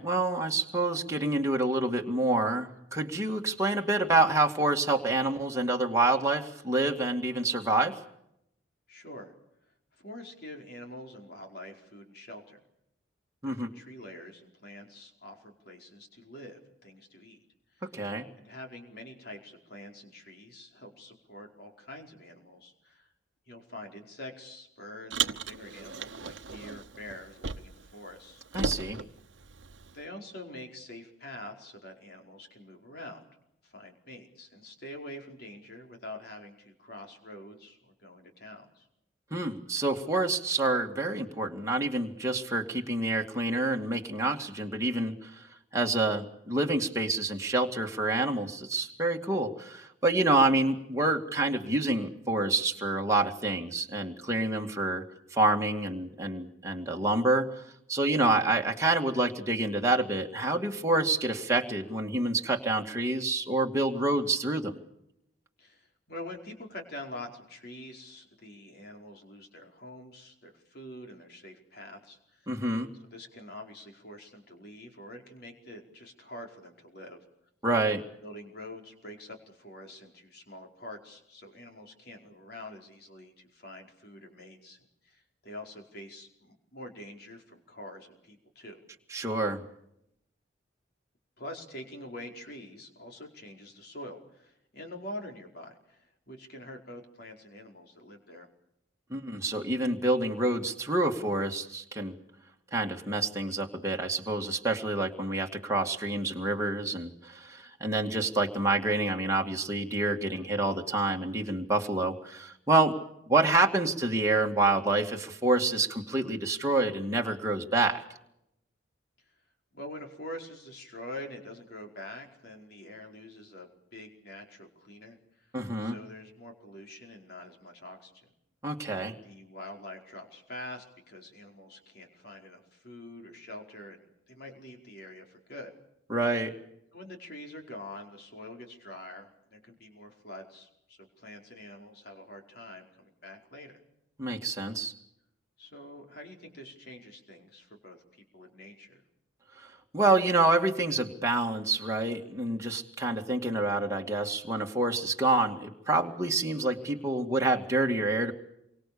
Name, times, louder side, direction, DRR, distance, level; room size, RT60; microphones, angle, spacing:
voice 1, 0.0-8.0 13.4-13.7 17.9-18.3 28.5-29.0 39.3-45.5 45.7-55.0 55.3-57.6 57.9-64.8 72.5-72.9 77.6-78.0 89.1-89.6 99.1-102.1 102.7-112.9 113.3-118.0 125.5-126.0 128.6-129.1 136.1-136.5 144.2-144.9 149.6-158.3, right 2 dB, 15° right, 0 dB, 2.3 m, -27 dB
voice 2, 8.9-9.3 9.9-12.6 13.4-17.4 17.7-17.8 18.4-23.1 23.5-28.4 29.9-33.2 33.6-38.9 65.6-72.5 73.1-77.2 78.2-84.8 85.0-88.8 91.4-98.5 119.7-125.5 125.8-128.2 129.2-135.7 136.9-143.8 145.6-149.0, left 1 dB, 55° left, 3 dB, 4.9 m, -46 dB
Car, 25.1-27.9 28.2-30.0, right 6 dB, 75° right, 1.0 m, -35 dB
28.5 x 24.5 x 7.0 m, 0.81 s
head